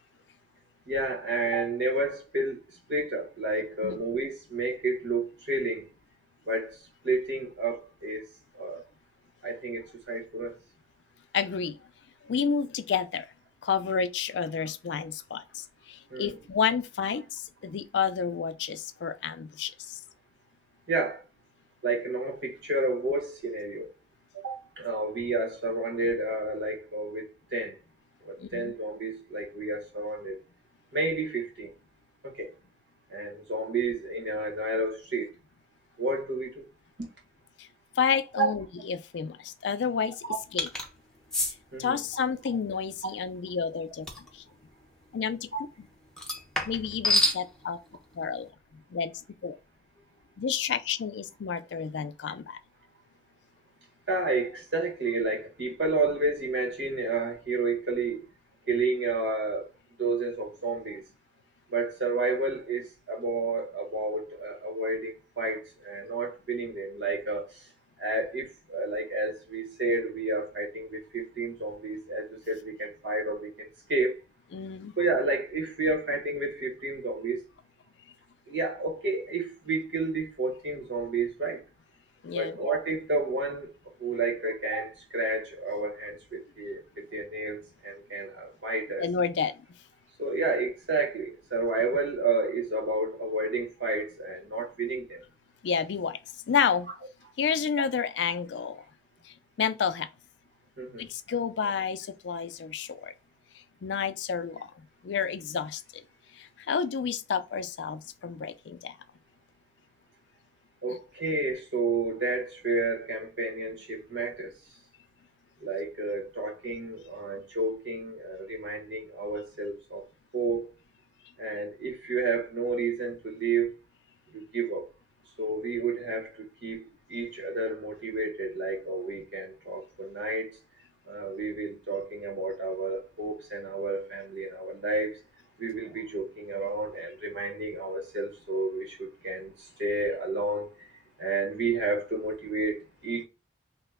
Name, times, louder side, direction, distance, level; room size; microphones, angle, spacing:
voice 1, 0.9-5.9 6.5-8.3 8.5-8.8 9.4-10.5 16.1-16.4 20.9-21.2 21.8-23.9 24.4-27.8 28.2-30.4 30.9-31.7 32.2-32.5 33.1-35.3 36.0-36.6 37.0-37.1 38.4-38.5 40.3-40.4 41.7-42.0 54.1-58.3 58.7-59.7 60.0-61.0 61.7-67.6 68.0-74.2 75.0-77.4 78.5-81.6 82.3-83.7 84.0-89.0 90.2-95.2 100.8-101.1 110.8-114.5 115.6-120.0 120.3-120.7 121.4-123.7 124.3-124.9 125.4-130.6 131.1-135.2 135.6-140.9 141.2-143.3, right 3 dB, 85° right, 1.2 m, -31 dB
voice 2, 11.3-11.8 12.2-13.3 13.6-20.0 28.4-28.7 37.6-37.7 38.0-40.2 40.5-40.7 41.8-44.1 44.3-44.4 45.1-45.5 46.7-47.8 48.1-49.1 49.4-49.6 50.4-52.6 74.5-74.9 82.2-82.6 89.0-89.6 95.6-96.2 96.5-96.9 97.4-98.8 99.2-100.1 101.0-103.1 103.5-106.0 106.3-109.0, left 6 dB, 90° left, 0.4 m, -30 dB
Opening a bottle, 40.6-40.9 41.3-41.5 44.1-44.3 46.2-47.4, left 1 dB, 5° left, 0.5 m, -27 dB
2.9 x 2.1 x 3.4 m
head